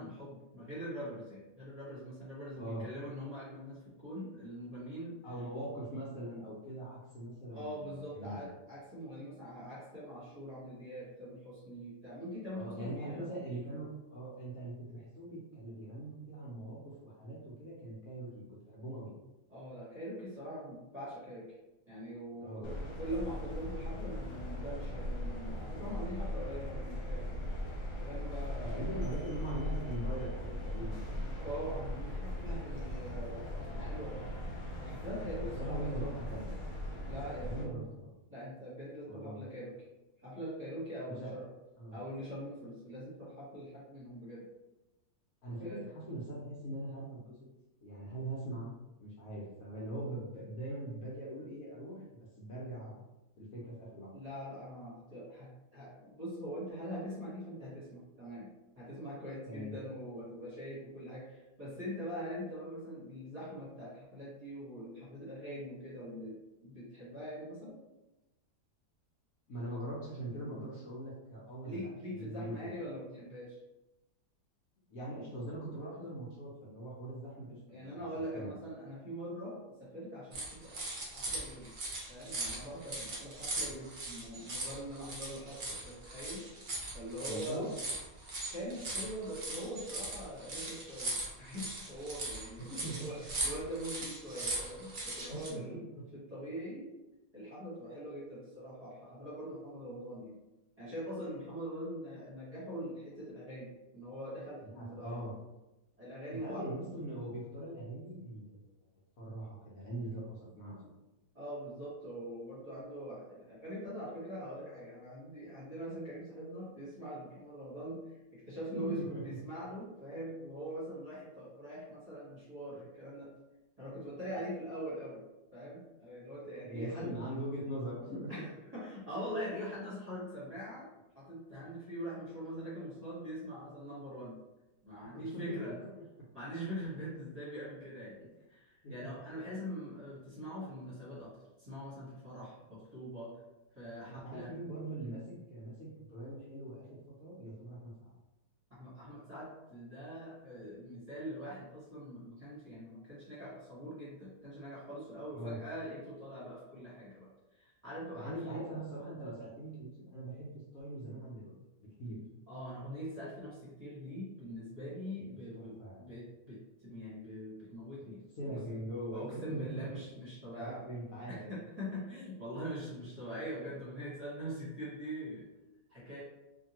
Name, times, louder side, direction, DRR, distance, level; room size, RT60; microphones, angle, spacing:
voice 1, 0.0-5.1 7.5-13.2 19.5-21.5 21.9-27.4 28.0-29.1 31.4-34.2 34.8-36.1 37.0-37.7 38.3-39.7 40.2-41.5 41.9-44.4 45.5-45.8 54.1-58.5 58.8-67.8 71.6-73.6 77.7-81.7 82.1-86.4 86.9-87.7 88.5-95.8 96.1-96.9 97.3-100.4 100.8-105.2 106.0-106.7 111.3-123.3 123.8-125.2 125.5-127.1 128.3-130.9 131.1-134.4 134.8-135.8 136.3-138.2 138.5-141.3 141.6-143.3 143.7-144.5 148.8-157.3 157.6-158.6 162.5-166.6 166.8-168.5 169.1-171.0 171.3-175.4 175.9-176.2, equal, 25° right, -10 dB, 1.0 m, -43 dB
voice 2, 5.2-8.4 12.5-19.1 22.4-22.9 28.6-31.3 35.3-36.5 37.4-38.1 39.1-39.4 41.1-41.3 41.8-42.0 45.4-47.3 47.8-48.7 49.0-52.0 52.4-53.0 53.4-54.1 59.5-59.7 69.5-71.9 72.2-72.5 74.9-78.1 78.3-78.5 87.2-87.7 92.6-93.2 95.5-95.6 104.6-105.3 106.3-108.6 109.2-110.8 118.7-119.4 126.6-128.3 135.1-135.6 138.8-138.9 139.9-140.0 144.1-145.2 145.5-146.8 147.2-148.1 155.3-155.6 158.1-161.5 161.8-162.2 165.2-165.3 165.5-166.0 167.9-168.0 168.4-169.7 170.6-171.6, right 1 dB, 60° left, -5 dB, 1.1 m, -42 dB
sound 1, 22.6-37.6, left 1 dB, 80° left, 1.3 m, -39 dB
sound 2, 80.3-95.5, right 2 dB, 55° right, 0.5 m, -40 dB
2.8 x 2.6 x 2.8 m, 0.99 s
omnidirectional pair, 1.8 m